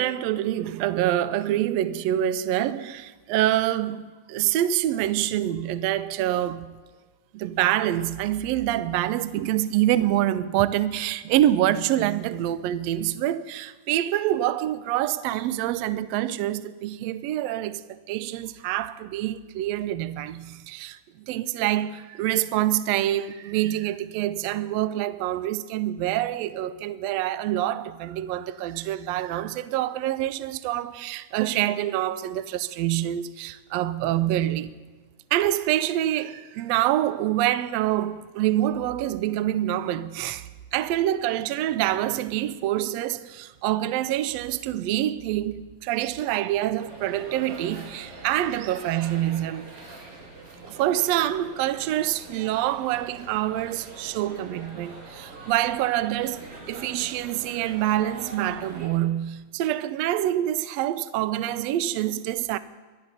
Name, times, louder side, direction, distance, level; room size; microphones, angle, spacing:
voice 1, 0.0-6.7 7.3-34.7 35.3-49.7 50.7-62.6, right 13 dB, 85° right, 1.5 m, -26 dB
sound 1, 46.8-58.9, right 2 dB, 50° right, 3.1 m, -44 dB
24.0 x 10.5 x 4.1 m
omnidirectional pair, 3.5 m